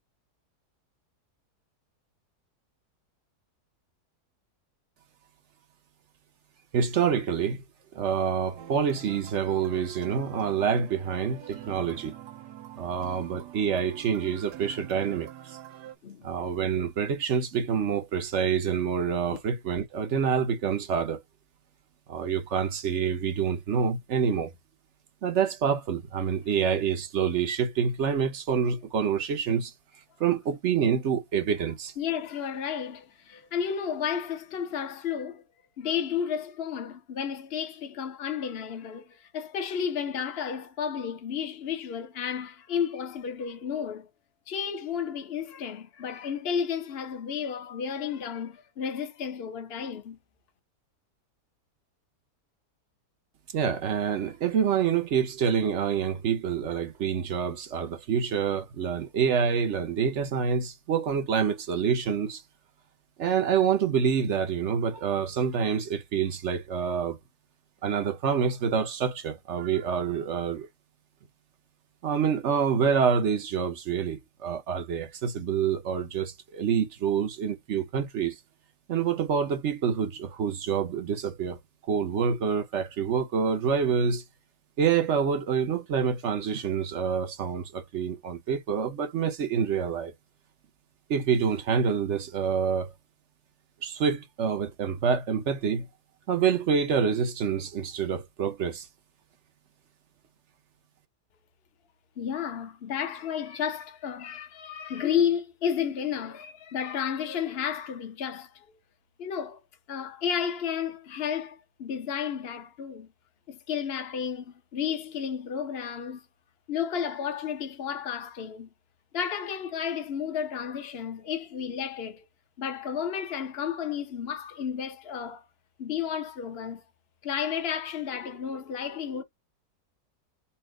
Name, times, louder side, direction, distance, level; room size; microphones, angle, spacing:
voice 1, 6.7-7.6 7.9-12.1 12.8-15.3 16.2-21.2 22.1-24.5 25.2-29.7 30.2-31.9 53.5-62.4 63.2-67.2 67.8-70.7 72.0-78.4 78.9-81.6 81.9-84.2 84.8-90.1 91.1-92.9 93.8-95.9 96.3-98.9, right 7 dB, 55° right, 1.0 m, -27 dB
sound 1, 8.6-15.9, right 12 dB, 80° right, 1.3 m, -45 dB
voice 2, 16.0-16.5 32.0-35.4 35.8-44.1 44.5-50.2 102.2-108.6 109.2-109.6 109.9-113.1 113.5-116.2 116.7-118.7 119.1-122.2 122.6-125.4 125.8-126.8 127.2-129.2, left 8 dB, 40° left, 1.2 m, -32 dB
4.3 x 2.5 x 4.8 m
omnidirectional pair, 1.8 m